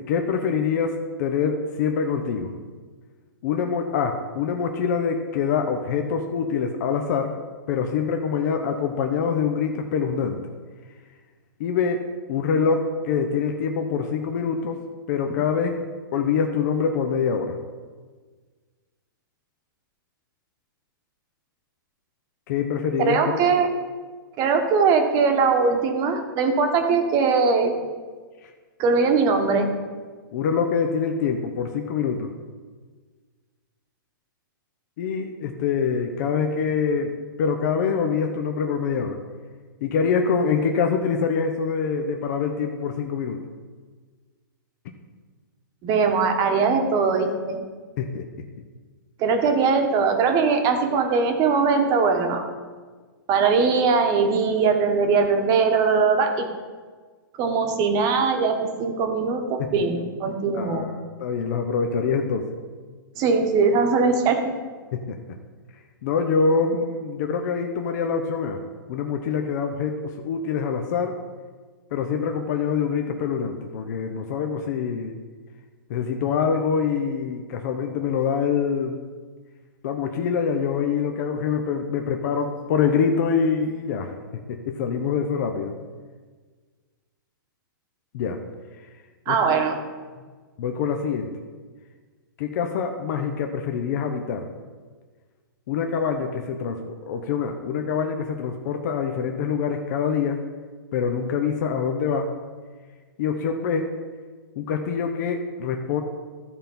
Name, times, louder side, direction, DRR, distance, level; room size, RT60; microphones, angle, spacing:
voice 1, 0.0-2.5 3.4-7.4 7.7-10.4 11.6-12.0 12.3-14.8 15.1-15.8 16.1-17.6 22.5-23.5 28.4-28.5 30.3-32.3 35.0-39.2 39.8-43.4 48.0-48.3 59.6-59.7 60.5-62.5 64.9-65.4 66.0-68.6 68.9-71.2 71.9-75.1 75.9-79.0 79.8-85.7 88.1-88.4 89.3-89.6 90.6-91.3 92.4-94.5 95.7-100.5 100.9-102.3 103.2-103.9 104.6-106.0, left 6 dB, 50° left, 4 dB, 0.8 m, -25 dB
voice 2, 23.0-23.7 24.4-27.8 28.8-29.7 45.8-47.6 49.2-52.5 53.3-56.5 57.4-60.9 63.2-64.4 89.3-89.8, right 5 dB, 30° right, 5 dB, 1.1 m, -21 dB
13.0 x 4.5 x 5.4 m, 1.5 s
hypercardioid pair, 140°, 12 cm